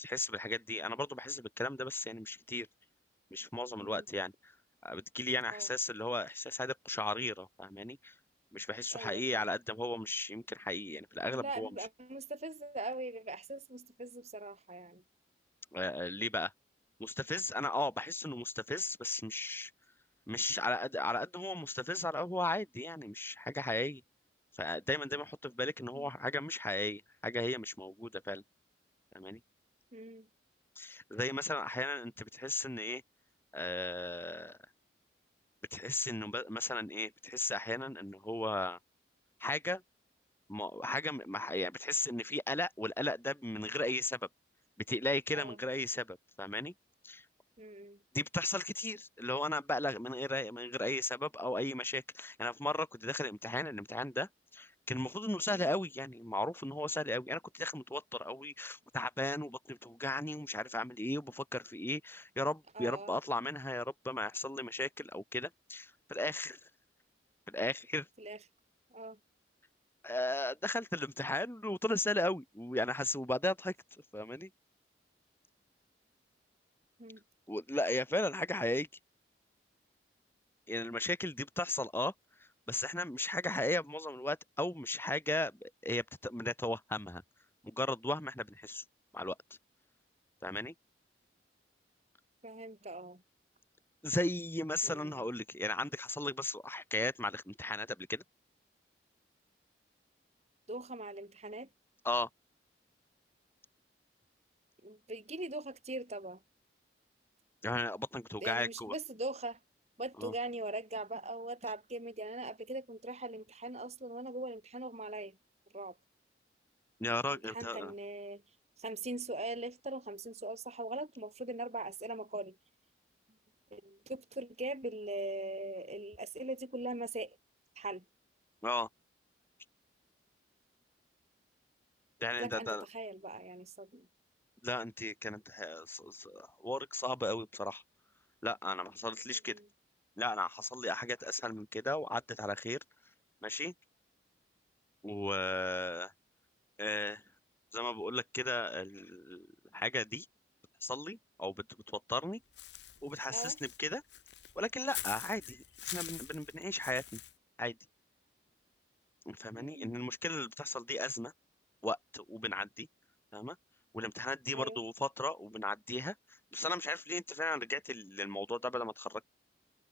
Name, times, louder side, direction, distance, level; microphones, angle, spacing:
voice 1, 0.0-2.7 3.3-4.5 4.8-8.1 8.5-11.7 15.7-16.5 17.0-19.7 20.3-24.0 24.5-28.4 29.1-29.4 30.8-33.0 33.5-34.6 35.7-38.8 39.4-39.8 40.5-44.2 44.9-46.7 47.0-47.2 48.1-66.6 67.5-68.1 70.0-73.7 74.1-74.5 77.5-78.9 80.7-82.1 82.4-87.2 87.6-88.8 89.1-89.4 90.4-90.7 94.0-98.2 102.0-102.3 107.6-108.9 110.2-110.3 117.0-117.9 128.6-128.9 132.2-132.8 134.6-137.8 138.4-139.6 140.2-142.8 143.4-143.7 145.0-146.1 146.8-147.2 147.7-149.5 149.7-150.3 150.8-152.4 153.0-154.0 154.6-155.6 155.8-157.2 157.6-157.7 159.3-161.3 161.8-162.9 163.3-163.6 163.9-166.1 166.5-169.2, left 2 dB, 15° left, 2.6 m, -36 dB
voice 2, 8.9-9.5 11.3-15.0 25.9-26.1 29.9-30.3 45.3-45.6 47.6-48.0 55.5-55.7 62.7-63.1 68.2-68.4 68.9-69.2 77.0-77.2 92.4-93.2 94.8-95.2 100.7-101.7 104.8-106.4 108.4-109.6 110.0-115.4 115.7-115.9 117.3-118.4 118.8-122.6 123.7-127.4 127.8-128.0 132.4-134.1 139.5-139.7 153.3-153.6 159.5-160.0 164.5-164.8, right 2 dB, 40° right, 3.3 m, -41 dB
Walk footsteps / Bird, 152.6-157.3, left 13 dB, 80° left, 3.4 m, -44 dB
head